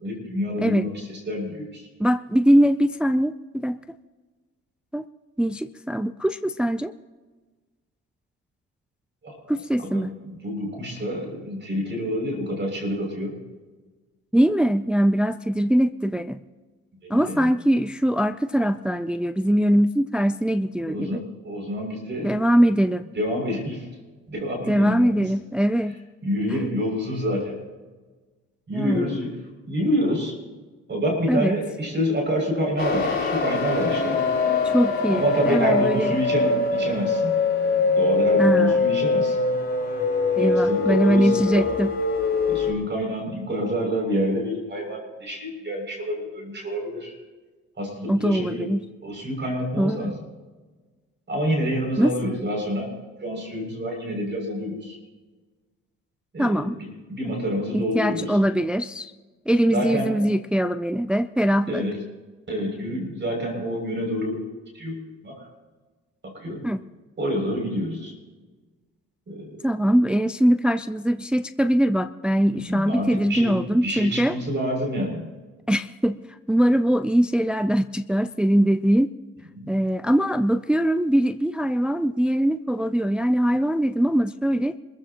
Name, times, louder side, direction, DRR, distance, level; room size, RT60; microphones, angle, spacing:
voice 1, 0.0-1.9 9.2-9.5 9.9-10.1 10.4-13.4 17.0-17.5 20.9-22.3 23.2-23.9 24.3-25.2 26.2-27.5 28.7-29.3 29.7-30.3 30.9-34.2 35.1-37.4 38.0-39.4 40.4-41.7 42.5-47.1 47.8-48.7 49.0-50.1 51.3-52.9 53.2-55.0 56.3-58.4 59.7-60.1 61.7-61.9 62.5-64.4 64.7-65.0 65.2-65.3 66.2-66.6 67.2-68.1 69.3-69.5 72.5-73.5 73.8-75.3 79.6-79.7, equal, 35° right, 1 dB, 6.7 m, -27 dB
voice 2, 2.0-3.8 4.9-5.0 5.4-6.9 9.5-10.1 14.3-16.4 17.1-21.2 22.2-23.0 24.7-26.0 26.5-26.6 28.7-29.2 31.3-31.6 34.6-36.2 38.4-38.8 40.4-41.9 48.1-48.9 49.8-50.2 52.0-52.1 56.4-56.8 57.2-57.3 57.7-59.1 59.5-61.9 66.6-66.8 69.6-74.4 75.7-76.2 76.5-79.1 79.7-84.7, equal, 5° right, 10 dB, 0.5 m, -22 dB
sound 1, 32.8-42.7, left 4 dB, 35° left, 4.8 m, -23 dB
27.0 x 15.0 x 3.0 m, 1.3 s
cardioid pair, 90°, 30 cm